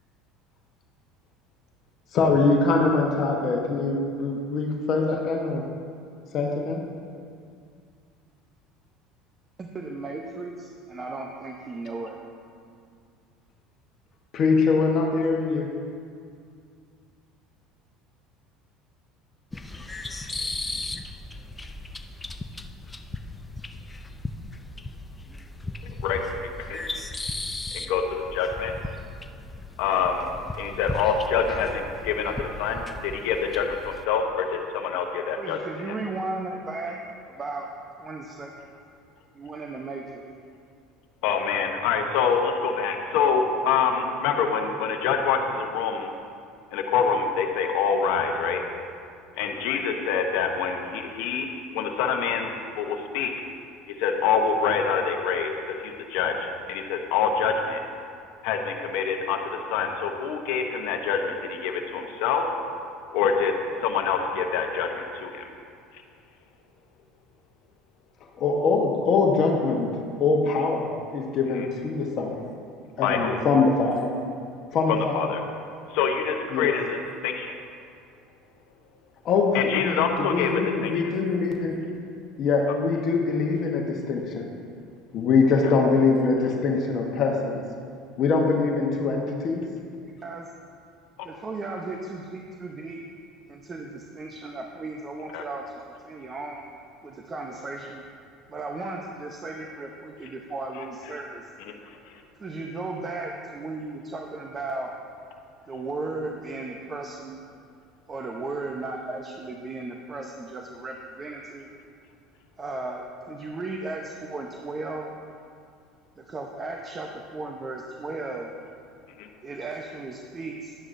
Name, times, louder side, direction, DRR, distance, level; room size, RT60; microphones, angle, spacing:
voice 1, 2.1-5.6 6.3-6.8 14.3-15.7 68.4-69.9 70.2-72.4 73.0-74.2 74.7-75.4 76.5-76.7 79.2-81.8 82.4-84.5 85.1-87.6 88.2-89.6, left 4 dB, 50° left, 0 dB, 1.1 m, -23 dB
voice 2, 9.6-12.2 34.5-34.6 35.4-37.0 37.2-37.7 38.0-38.5 39.3-40.2 90.0-90.5 91.2-93.0 93.5-95.6 96.0-96.6 97.0-98.0 98.5-101.5 102.4-104.9 105.7-107.4 108.1-111.7 112.6-115.1 116.2-118.5 119.4-120.7, right 3 dB, 25° right, 1 dB, 0.8 m, -35 dB
sound 1, 19.5-34.0, left 2 dB, 15° left, 0.5 m, -37 dB
voice 3, 27.7-28.7 29.8-30.3 30.6-35.6 35.9-36.0 41.2-46.1 46.7-48.6 49.4-51.5 51.7-53.3 54.0-57.8 58.4-62.4 63.1-63.6 63.8-65.4 73.0-73.4 74.9-75.4 75.9-77.5 79.5-80.9 85.6-85.7 91.2-91.3 95.3-95.4 119.2-119.3, left 6 dB, 75° left, 4 dB, 0.9 m, -26 dB
11.0 x 9.6 x 2.6 m, 2.3 s
supercardioid pair, 110°, 0 cm